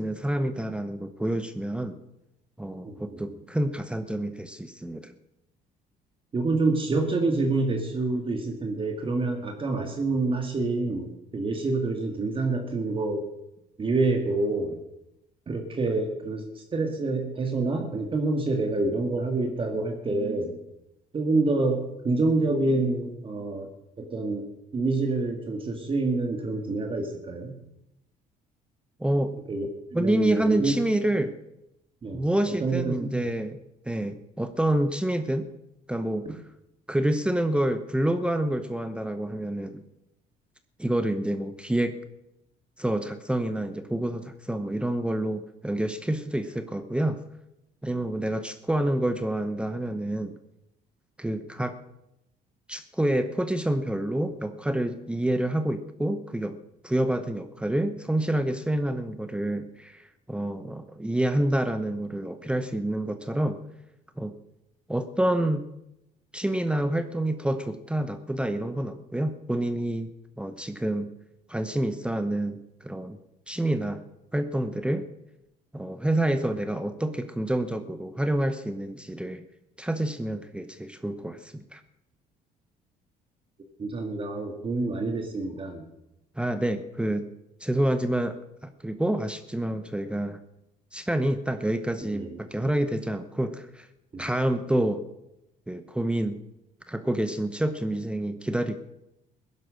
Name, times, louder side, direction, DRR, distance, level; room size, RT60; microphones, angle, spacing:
voice 1, 0.0-2.0 2.6-5.1 29.0-29.3 29.9-31.3 32.1-33.6 33.9-35.5 35.9-36.4 36.9-39.8 40.8-42.0 42.8-47.2 47.8-50.4 51.2-51.8 52.7-56.6 56.8-63.6 64.2-64.3 64.9-65.6 66.3-70.1 70.4-71.1 71.5-72.6 72.8-73.2 73.5-74.0 74.3-75.1 75.7-79.4 79.8-81.8 86.4-87.3 87.6-88.4 88.6-90.4 90.9-93.9 94.2-95.0 95.7-96.4 96.9-98.8, right 1 dB, 5° right, 9 dB, 0.9 m, -28 dB
voice 2, 6.3-13.2 13.8-14.8 15.5-20.6 21.1-23.7 24.0-24.4 24.7-27.6 29.5-29.7 29.9-30.8 32.0-32.2 32.6-33.3 83.8-85.8 92.1-92.4 94.1-94.3, right 3 dB, 30° right, 4 dB, 2.0 m, -27 dB
16.0 x 11.0 x 6.5 m, 0.87 s
cardioid pair, 110°, 17 cm